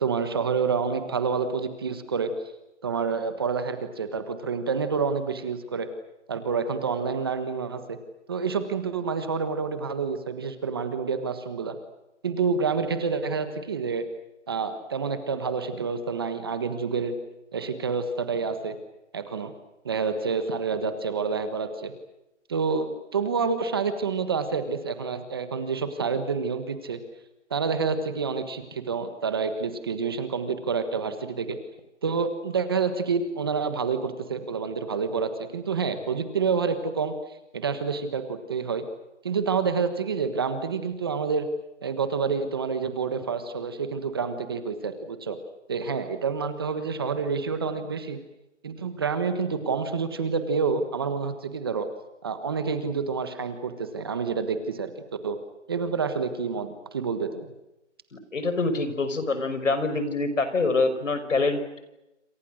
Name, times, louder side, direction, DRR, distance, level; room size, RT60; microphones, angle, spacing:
voice 1, 0.0-2.3 2.8-5.9 6.3-8.0 8.3-11.8 12.2-14.1 14.5-17.1 17.5-18.8 19.1-19.5 19.8-21.9 22.5-27.0 27.5-31.6 32.0-37.2 37.5-38.8 39.2-41.5 41.8-45.4 45.7-48.2 48.6-51.9 52.2-54.9 55.2-55.4 55.7-57.5, right 5 dB, 20° right, 10 dB, 1.4 m, -28 dB
voice 2, 58.1-61.8, left 3 dB, 85° left, 10 dB, 5.6 m, -25 dB
27.5 x 27.0 x 6.5 m, 0.93 s
hypercardioid pair, 175°, 37 cm